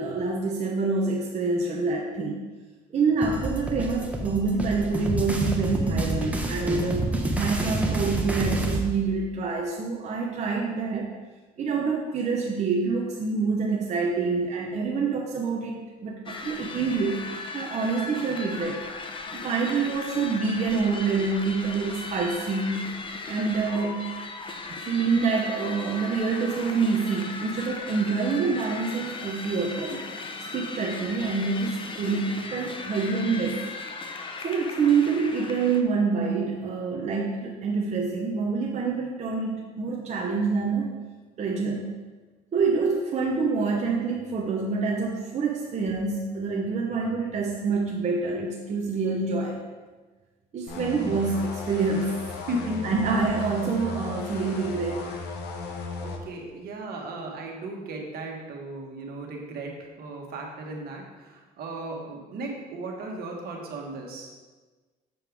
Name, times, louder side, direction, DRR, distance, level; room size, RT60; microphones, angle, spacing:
voice 1, 0.0-2.4 2.9-11.1 11.6-18.8 19.4-24.1 24.7-30.0 30.4-33.7 34.4-41.0 41.4-41.9 42.5-49.7 50.5-52.3 52.8-55.1, right 4 dB, 40° right, -1 dB, 0.8 m, -27 dB
sound 1, 3.2-8.8, right 1 dB, 10° right, 1.1 m, -28 dB
sound 2, 16.3-35.8, left 3 dB, 30° left, 0.7 m, -37 dB
sound 3, 50.7-56.2, left 4 dB, 80° left, 0.9 m, -36 dB
voice 2, 52.5-53.0 56.0-64.3, right 1 dB, 65° right, 0 dB, 1.6 m, -36 dB
7.6 x 6.5 x 3.5 m, 1.3 s
cardioid pair, 110°, 17 cm